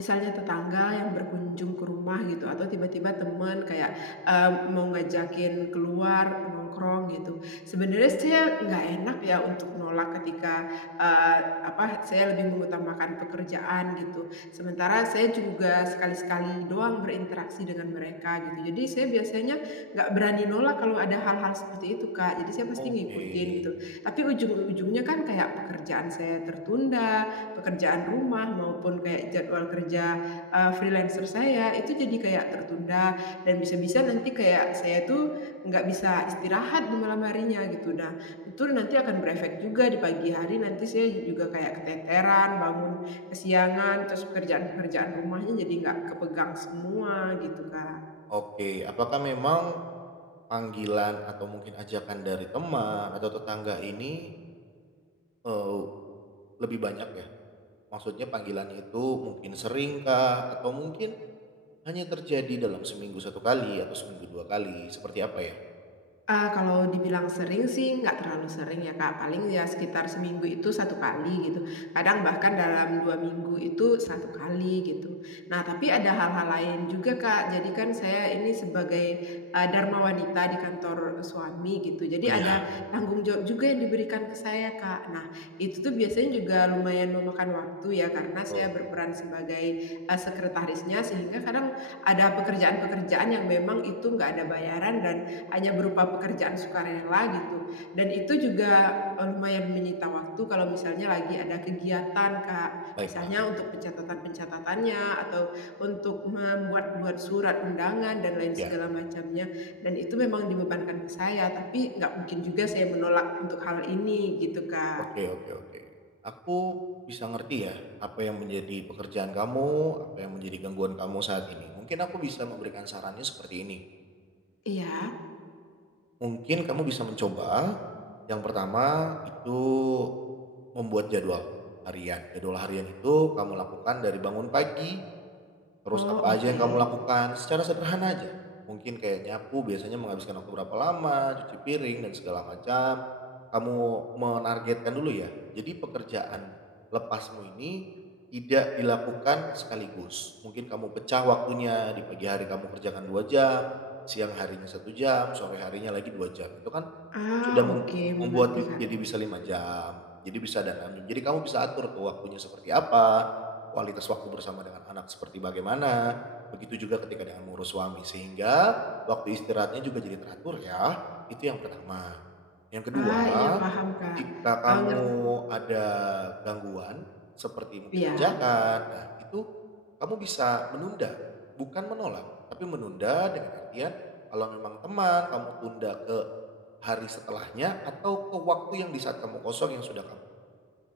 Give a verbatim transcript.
Misalnya tetangga yang berkunjung ke rumah gitu atau tiba-tiba temen kayak, mmm, mau ngajakin keluar, nongkrong gitu. Sebenarnya saya nggak enak ya untuk nolak ketika, eee, apa, saya lebih mengutamakan pekerjaan gitu. Sementara saya juga sekali-sekali doang berinteraksi dengan mereka gitu. Jadi saya biasanya nggak berani nolak kalau ada hal-hal seperti itu, Kak. Jadi saya pasti Oke. ngikutin gitu. Tapi ujung-ujungnya kan kayak pekerjaan saya tertunda, pekerjaan rumah maupun kayak jadwal kerja, eee, freelancer saya itu jadi kayak tertunda dan bisa-bisa nanti kayak saya tuh nggak bisa istirahat di malam harinya gitu. Nah, itu nanti akan berefek juga di pagi hari nanti saya juga kayak keteteran, bangun kesiangan, terus pekerjaan-pekerjaan rumahnya jadi nggak kepegang semua gitu, Kak. Oke, apakah memang panggilan atau mungkin ajakan dari teman atau tetangga ini, eee, lebih banyak ya? Maksudnya panggilannya itu mungkin sering kah? Atau mungkin hanya terjadi dalam seminggu satu kali atau seminggu dua kali, seperti apa ya? Ah, kalau dibilang sering sih nggak terlalu sering ya, Kak, paling ya sekitar seminggu itu satu kali gitu, kadang bahkan dalam dua minggu itu satu kali gitu. Nah, tapi ada hal-hal lain juga, Kak, jadi kan saya ini sebagai, eee, dharma wanita di kantor suami gitu, jadi Oh ada ya? tanggung jawab juga yang diberikan ke saya, Kak. Nah, itu tuh biasanya juga lumayan memakan waktu ya karena saya Betul. berperan sebagai, eee, sekretarisnya sehingga kadang ada pekerjaan-pekerjaan yang memang itu nggak ada bayaran dan hanya berupa pekerjaan sukarela gitu. Dan itu juga, eee, lumayan menyita waktu kalau misalnya lagi ada kegiatan, Kak. Baiklah. Misalnya untuk pencatatan-pencatatannya atau untuk membuat-buat surat undangan dan lain Ya. segala macamnya. Dan itu memang dibebankan ke saya, tapi nggak mungkin juga saya menolak untuk hal ini gitu, Oke, Kak. oke, oke. Aku bisa ngerti ya, apa yang menjadi pekerjaan kamu, apa yang menjadi gangguan kamu saat ini. Mungkin aku bisa memberikan sarannya seperti ini. Iya, Mungkin kamu bisa mencoba, yang pertama itu membuat jadwal harian. Jadwal harian itu kamu lakukan dari bangun pagi, terus oh apa aja yang oke. kamu lakukan secara sederhana aja. Mungkin kayak nyapu biasanya menghabiskan waktu berapa lama, cuci piring dan segala macam. Kamu menargetkan dulu ya. Jadi pekerjaan lepasmu ini tidak dilakukan sekaligus. Mungkin kamu pecah waktunya, di pagi hari kamu kerjakan dua jam, siang harinya satu jam, sore harinya lagi dua jam. Itu kan Ah, sudah mem oke, membuat mengerti, Kak. jadi bisa lima jam, jadi bisa danamin. Jadi kamu bisa atur tuh waktunya seperti apa, kualitas waktu bersama dengan anak seperti bagaimana, begitu juga ketika dengan mengurus suami. Sehingga waktu istirahatnya juga jadi teratur ya, itu yang pertama. Yang kedua, Ah, iya paham, Kak. ketika Eee, nger kamu ada gangguan seperti mungkin iya? ajakan, nah itu kamu bisa menunda, bukan menolak, tapi menunda dengan artian kalau memang teman kamu tunda ke hari setelahnya atau ke waktu yang di saat kamu kosong yang sudah kamu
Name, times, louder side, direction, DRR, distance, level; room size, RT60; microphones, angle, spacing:
voice 1, 0.0-23.1 23.3-48.0 66.3-102.7 103.1-115.0 124.7-125.2 135.9-136.8 157.1-158.4 158.7-158.8 172.9-174.2 174.7-175.0 177.9-178.3, left 2 dB, 80° left, 5 dB, 2.1 m, -27 dB
voice 2, 22.8-23.6 48.3-49.8 50.5-54.3 55.4-55.9 56.6-57.3 57.9-61.1 61.8-65.6 82.2-82.6 88.5-88.7 103.0-103.3 108.6-108.7 115.1-115.8 116.2-116.8 117.1-123.8 126.2-127.8 128.3-129.1 129.4-130.1 130.7-131.4 131.8-135.0 135.8-138.3 138.7-143.0 143.5-146.5 146.9-147.8 148.3-149.0 149.2-153.7 154.1-156.9 157.5-157.8 158.2-163.2 163.7-166.1 166.5-168.7 169.1-171.0 171.4-172.2 172.7-173.6 174.4-177.0 177.4-177.9 178.2-179.1 179.3-179.4 180.0-181.2 181.6-182.2 182.6-183.9 184.3-186.2 186.8-187.7 188.0-190.2, right 2 dB, 25° right, 7 dB, 1.5 m, -30 dB
30.0 x 18.5 x 9.2 m, 2.1 s
head